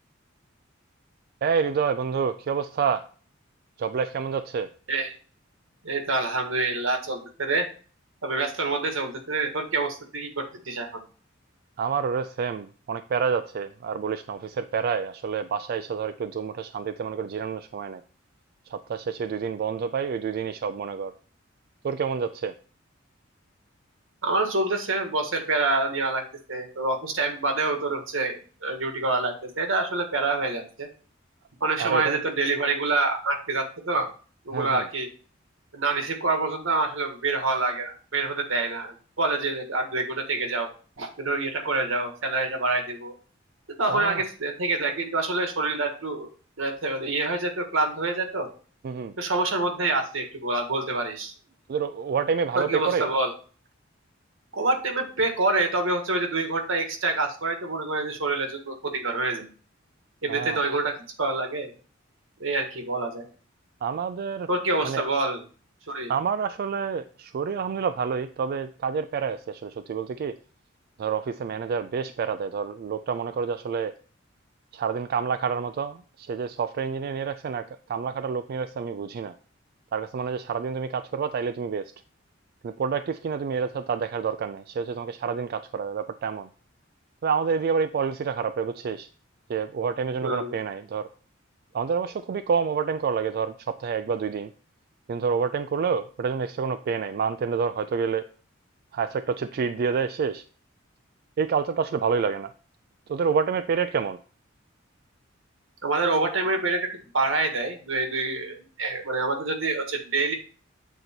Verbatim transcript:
এই হৃদয় বন্ধু, কি অবস্থা? জব লাইফ কেমন যাচ্ছে? এই এই তো আলহামদুলিল্লাহ চলতেছে রে। তবে ব্যস্তর মধ্যে চলতেছে রে। তোর কি অবস্থা, তুই কি করতেছিস এখন? আমার ওরে সেম। অনেক প্যারা যাচ্ছে। আর বলিস না, অফিসের প্যারায় আসলে বাসায় এসে ধর একটু দুমুঠো শান্তিতে মনে কর জিরানোর সময় নেই। সপ্তাহ শেষে দুই দিন বন্ধ পাই, ওই দুই দিনই সব মনে কর। তোর কেমন যাচ্ছে? আমার চলতেছে, বসের প্যারা নেওয়া লাগতেছে, তোর অফিস টাইম বাদেও তোর হচ্ছে ডিউটি করা লাগতেছে, এটা আসলে প্যারা হয়ে যাচ্ছে। অনেক আর সময় এটা, যে তোর ডেলিভারি গুলা আটকে যাচ্ছে, তো হ্যাঁ ওগুলো আর হ্যাঁ। কি না রিসিভ করা পর্যন্ত আসলে বের হওয়া লাগে না, বের হতে দেয় না। কলেজে আর দুই ঘন্টা থেকে যাও, একটু ইয়েটা করে যাও, স্যালারিটা বাড়াই দিব। তো তখন আর হ্যাঁ। কি থেকে যায়, কিন্তু আসলে শরীরটা একটু আহ, ইয়ে হয়ে যায়, তো ক্লান্ত হয়ে যায়। তো হুম হুম। তো সমস্যার মধ্যেই আছে একটু, বলা- বলতে পারিস। তোদের ওভার টাইমে তোর ভালো কি পে করে? অবস্থা বল। ওভার টাইমে পে করে, তবে হচ্ছে ওই যে দুই ঘন্টা এক্সট্রা কাজ করে, তো মনে করেন যে শরীরের জন্য ক্ষতিকর হয়ে যায়। এমনিতে হ্যাঁ। নয় ঘন্টা কাজ করা লাগে, এই আর কি বলা যায়। আমাদের তোর কি মানে অবস্থা বল, শরীর। আমার আসলে শরীর আলহামদুলিল্লাহ ভালোই, তবে কাজের প্যারা আছে আসলে। সত্যি বলতে কি, ধর অফিসে ম্যানেজার বেশ প্যারা দেয়। ধর লোকটা মনে করো যে আসলে সারাদিন কামলা খাটার মতো। সে যে সফটওয়্যার ইঞ্জিনিয়ার নিয়ে রাখছে না, কামলা খাটার লোক নিয়ে রাখছে, আমি বুঝি না। তার কাছে মনে হয় যে সারাদিন তুমি কাজ করবা তাইলে তুমি বেস্ট, কিন্তু প্রোডাক্টিভ কিনা তুমি এর সাথে তার দেখার দরকার নেই। সে হচ্ছে তোমাকে সারাদিন কাজ করাবে, ব্যাপারটা এমন। তবে আমাদের এদিকে আবার এই পলিসিটা খারাপ রে, বুঝছিস? যে ওভারটাইমের জন্য কোনো হুম। পে নাই। ধর আমাদের অবশ্য খুবই কম ওভারটাইম করা লাগে, ধর সপ্তাহে এক বা দুই দিন। কিন্তু ধর ওভারটাইম করলেও ওটার জন্য এক্সট্রা কোনো পে নাই। মান্থ এন্ডে ধর হয়তো গেলে হায়েস্ট একটা হচ্ছে ট্রিট দিয়ে দেয়, শেষ। এই কালচারটা আসলে ভালোই লাগে না। তোদের ওভারটাইমের পে রেট কেমন? আমাদের ওভার টাইমের পেরিয়ড একটু বাড়ায় দেয়, দুই দুই এক- মানে আমাদের যদি হচ্ছে ডেইলি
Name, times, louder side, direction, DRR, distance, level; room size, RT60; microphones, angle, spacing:
voice 1, 1.4-3.1 3.8-4.7 11.8-18.0 18.7-21.1 21.8-22.5 31.8-32.2 34.5-34.9 43.9-44.2 48.8-49.1 51.7-53.1 60.3-60.6 63.8-64.5 64.8-65.0 66.1-70.3 71.0-73.9 74.7-79.4 79.9-81.9 82.6-86.5 87.2-89.1 89.5-91.1 91.7-94.5 95.1-98.2 98.9-100.4 101.4-102.5 103.1-104.2, right 6 dB, 50° right, 9 dB, 0.3 m, -28 dB
voice 2, 5.8-7.7 8.2-11.0 24.2-26.2 26.5-30.9 31.6-34.1 34.4-35.1 35.7-40.7 41.0-43.1 43.8-46.3 46.6-48.5 49.2-51.3 52.5-53.3 54.5-59.5 60.2-61.7 62.4-63.3 64.5-65.4 65.9-66.1 90.2-90.5 105.8-110.3, right 3 dB, 80° right, 4 dB, 1.5 m, -26 dB
8.1 x 4.0 x 4.4 m, 0.40 s
head